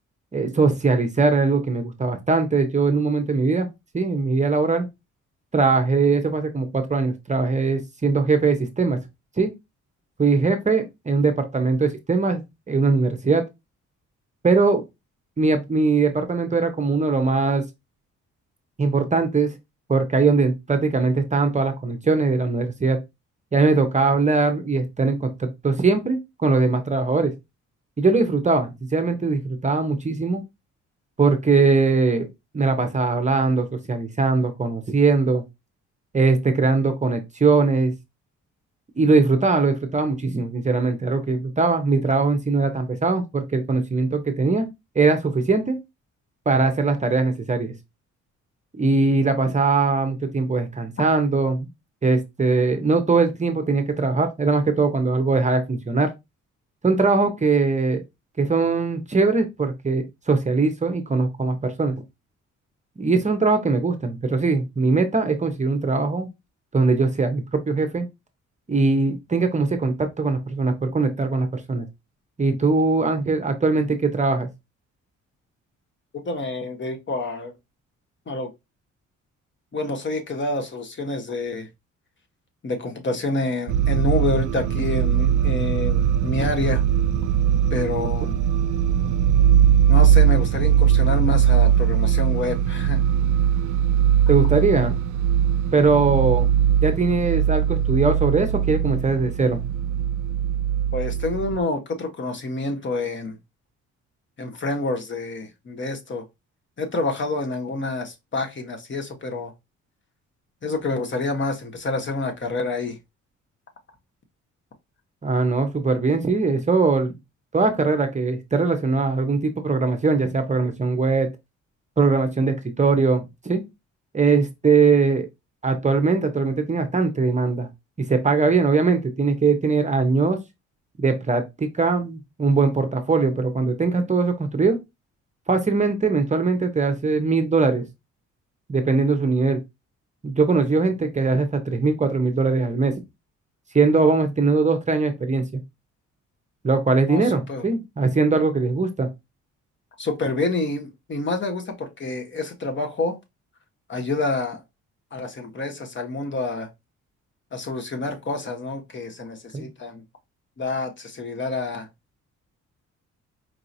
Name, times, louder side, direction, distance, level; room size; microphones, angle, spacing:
voice 1, 0.3-3.7 3.9-4.9 5.5-9.0 9.4-9.5 10.2-12.4 12.7-13.4 14.4-14.8 15.4-17.6 18.8-19.6 19.9-23.0 23.5-27.3 28.0-30.4 31.2-32.3 32.5-35.4 36.1-37.9 39.0-44.7 44.9-45.8 46.5-47.7 48.8-51.7 52.0-56.1 56.8-58.0 58.4-62.0 63.0-66.3 66.7-68.1 68.7-71.9 72.4-74.5 94.3-94.9 95.7-96.5 96.8-99.6 115.2-117.1 117.5-121.3 122.0-123.6 124.1-125.3 125.6-127.7 128.0-130.4 131.0-134.8 135.5-137.8 138.7-139.6 140.2-142.9 143.7-145.4 146.6-149.1 159.5-159.7, right 4 dB, 25° right, 0.8 m, -21 dB
voice 2, 76.1-77.5 78.3-78.5 79.7-81.7 82.6-86.8 87.7-88.4 89.9-93.0 100.9-103.4 104.4-106.2 106.8-109.5 110.6-113.0 147.1-147.6 150.0-153.2 153.9-154.6 155.1-156.7 157.5-160.0 160.6-161.9, left 2 dB, 40° left, 1.1 m, -27 dB
sound 1, 83.7-101.6, right 9 dB, 75° right, 0.5 m, -20 dB
4.7 x 2.8 x 2.6 m
cardioid pair, 90°, 30 cm